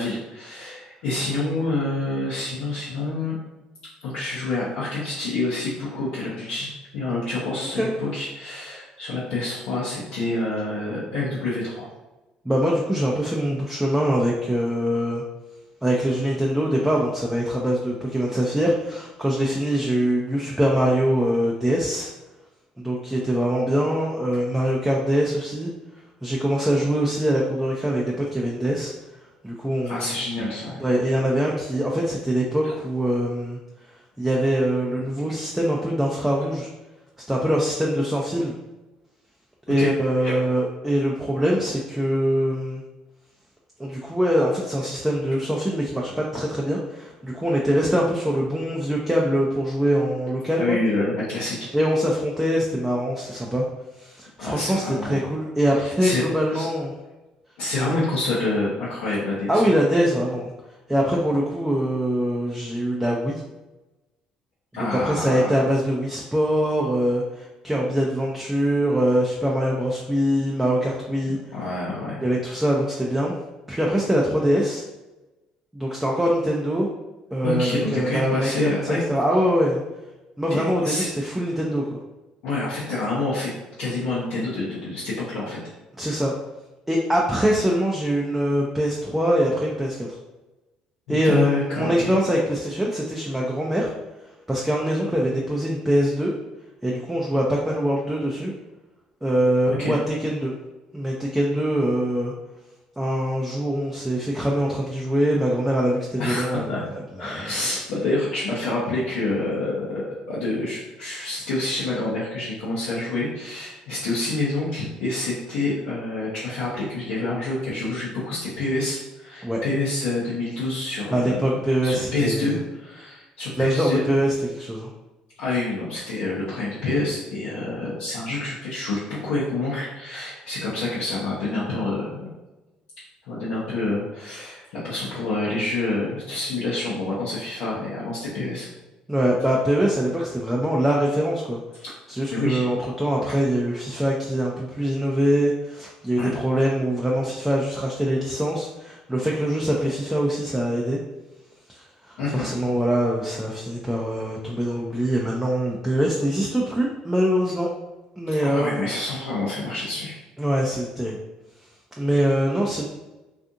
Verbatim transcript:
vie. Et sinon, heu, sinon, sinon, donc je jouais à Arkham City et aussi beaucoup au Call of Duty. Et en l'occurrence, à OK. l'époque, sur la P S trois, c'était euh, M W trois. Bah moi du coup j'ai un peu fait mon bout de chemin avec, euh, avec les jeux Nintendo au départ, donc ça va être à base de Pokémon Saphir. Quand je l'ai fini, j'ai eu New Super Mario euh, D S, donc qui était vraiment bien. Euh, Mario Kart D S aussi. J'ai commencé à jouer aussi à la cour de récré avec des potes qui avaient une D S. Du coup, on... Ah, c'est génial ça. Ouais, et il y en avait un qui, en fait, c'était l'époque où euh, il y avait euh, le nouveau système un peu d'infrarouge. C'était un peu leur système de sans fil. Et, Ok. euh, et le problème, c'est que du coup, ouais, en fait, c'est un système de sans fil mais qui marche pas très très bien. Du coup, on était resté un peu sur le bon vieux câble pour jouer en local, Ah quoi. oui, le- la classique. Et on s'affrontait, c'était marrant, c'était sympa. Ah, c'est Franchement, c'était très vraiment. cool. Et après, C'est globalement. c'est vraiment une console euh, incroyable, la Ah oui, D S. la D S, vraiment. Et après, pour le coup, euh, j'ai eu la Wii. Donc après, ça a été à Ah, base de Wii Sport, euh, Kirby Adventure, euh, Super Mario Bros. Wii, Mario Kart Wii. ouais, ouais. Il y avait tout ça, donc c'était bien. Puis après, c'était la trois D S. Donc c'était encore Nintendo, euh, Ok, avec, t'es euh, quand même avec passé. comme ça, Ouais. et cetera. Ah ouais, ouais. Moi, Et vraiment, au début, c'est- c'était full Nintendo, quoi. ouais, en fait, t'as vraiment fait quasiment un Nintendo de, de- de cette époque-là, en fait. C'est ça. Et après seulement, j'ai eu une P S trois et après une P S quatre. Et euh, D'accord, mon ok. expérience avec PlayStation, c'était chez ma grand-mère, parce qu'un de mes oncles avait déposé une P S deux, et du coup, on jouait à Pac-Man World deux dessus, euh, Ok. ou à Tekken deux. Mais Tekken deux, euh, un jour, on s'est fait cramer en train d'y jouer, ma grand-mère, elle a vu que c'était violent. elle a- Bah, d'ailleurs, tu m'as fait rappeler que euh, bah, de- je- je- c'était aussi chez ma grand-mère que j'ai commencé à jouer. Et c'était aussi mes oncles. Et c'était. euh, tu m'as fait rappeler qu'il y avait un jeu auquel je jouais beaucoup, c'était P E S. Ouais. P E S euh, deux mille douze sur, À euh, l'époque, P E S, sur P S deux. c'était. Sur L'âge d'or de P S deux. P E S, c'était quelque chose. Ah oui, non, c'était euh, le premier de P E S. Et euh, c'est un jeu que je, je jouais beaucoup avec mon oncle. C'est comme ça que ça m'a donné un peu, euh, ça m'a donné un peu euh, la passion pour euh, les jeux euh, de simulation. Bon, maintenant c'est FIFA, mais avant c'était P E S. Ouais, bah P E S à l'époque c'était vraiment la référence quoi. C'est juste Mais que oui. entre temps après il y a eu FIFA qui est un peu plus innové, il y a eu des Ouais. problèmes où vraiment FIFA a juste racheté les licences. Le fait que le jeu s'appelait FIFA aussi ça a aidé. Mhm. Forcément voilà, ça a fini par euh, tomber dans l'oubli et maintenant P E S n'existe plus malheureusement. Mais Ah euh, ouais, mais ils se sont vraiment fait marcher dessus. ouais c'est terrible. Mais euh, non c'est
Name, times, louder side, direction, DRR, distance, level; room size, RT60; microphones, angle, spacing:
voice 1, 0.0-3.3 4.0-11.9 29.8-30.8 39.8-39.9 40.2-40.3 50.6-51.7 54.4-55.3 55.8-56.2 56.5-56.7 57.6-59.6 64.7-65.6 71.5-72.2 77.4-79.0 80.5-81.1 82.4-83.5 83.8-85.6 91.1-92.2 99.7-100.0 106.2-106.8 107.2-121.5 121.8-124.1 125.4-132.3 133.2-138.7 141.8-141.9 142.3-142.7 146.2-146.3 152.2-152.4 158.4-160.2, left 2 dB, 75° left, -8 dB, 0.7 m, -27 dB
voice 2, 12.4-15.2 15.8-22.1 22.8-25.7 26.2-28.9 29.4-30.2 30.8-33.6 34.2-36.7 37.3-38.6 39.7-42.8 43.8-50.8 51.7-53.6 54.0-56.9 59.5-60.5 60.9-63.4 64.8-71.4 72.2-73.4 73.7-74.8 75.7-76.9 77.3-79.8 80.4-82.0 86.0-86.3 86.9-90.1 91.1-93.9 94.5-96.3 96.8-98.5 99.2-100.5 100.9-102.3 103.0-107.5 119.4-119.6 121.1-122.6 123.6-124.9 139.1-141.6 142.1-151.0 151.7-157.7 158.2-158.8 160.4-161.2 162.0-162.9, equal, 5° right, -2 dB, 0.4 m, -23 dB
2.5 x 2.4 x 2.5 m, 1.1 s
hypercardioid pair, 50°, 3 cm